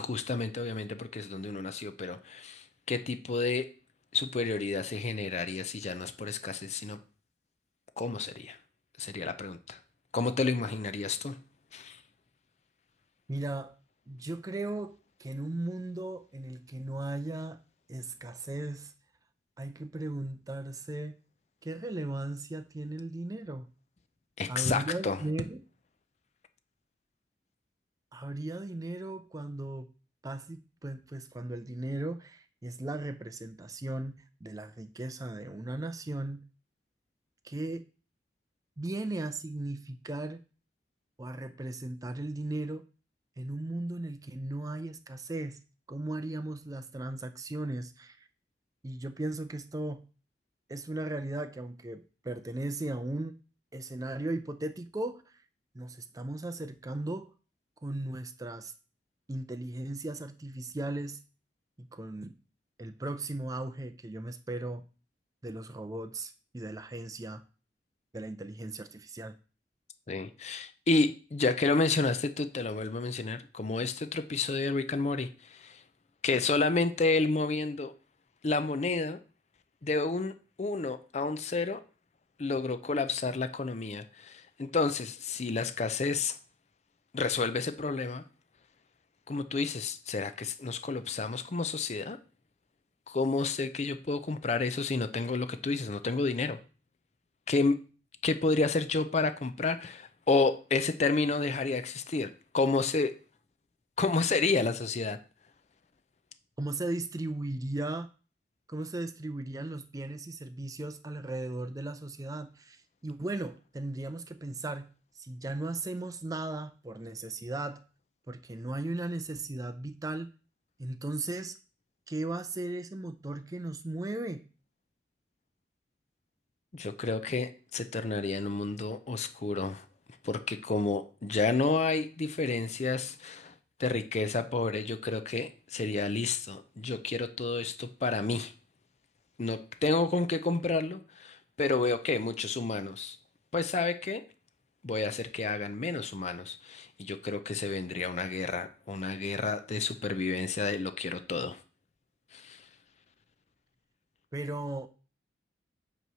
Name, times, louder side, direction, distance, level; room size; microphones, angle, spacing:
voice 1, 0.0-3.7 4.1-7.0 8.0-8.6 9.0-9.8 10.1-11.4 11.7-12.0 24.4-25.2 70.1-75.8 76.2-77.9 78.4-79.2 79.8-80.3 80.6-81.8 82.4-86.4 87.1-88.2 89.3-92.2 93.1-96.6 97.5-97.8 98.2-103.1 104.0-105.2 126.7-129.8 130.2-133.5 133.8-138.5 139.4-143.2 143.5-144.2 144.8-151.6 152.3-152.6, left 3 dB, 40° left, 0.5 m, -30 dB
voice 2, 13.3-13.7 14.1-17.6 17.9-18.9 19.6-21.2 21.6-23.7 24.5-25.6 28.1-29.9 30.2-36.4 37.4-37.8 38.8-40.4 41.2-42.8 43.4-45.6 45.9-48.3 48.8-50.0 50.7-53.4 53.7-55.4 55.7-57.3 57.8-58.7 59.3-61.2 61.8-62.3 62.8-64.8 65.4-67.4 68.1-69.4 106.6-108.1 108.7-114.9 115.1-117.8 118.3-120.3 120.8-121.6 122.1-124.4 154.3-154.9, right 2 dB, 20° right, 0.4 m, -37 dB
8.2 x 3.1 x 6.1 m
head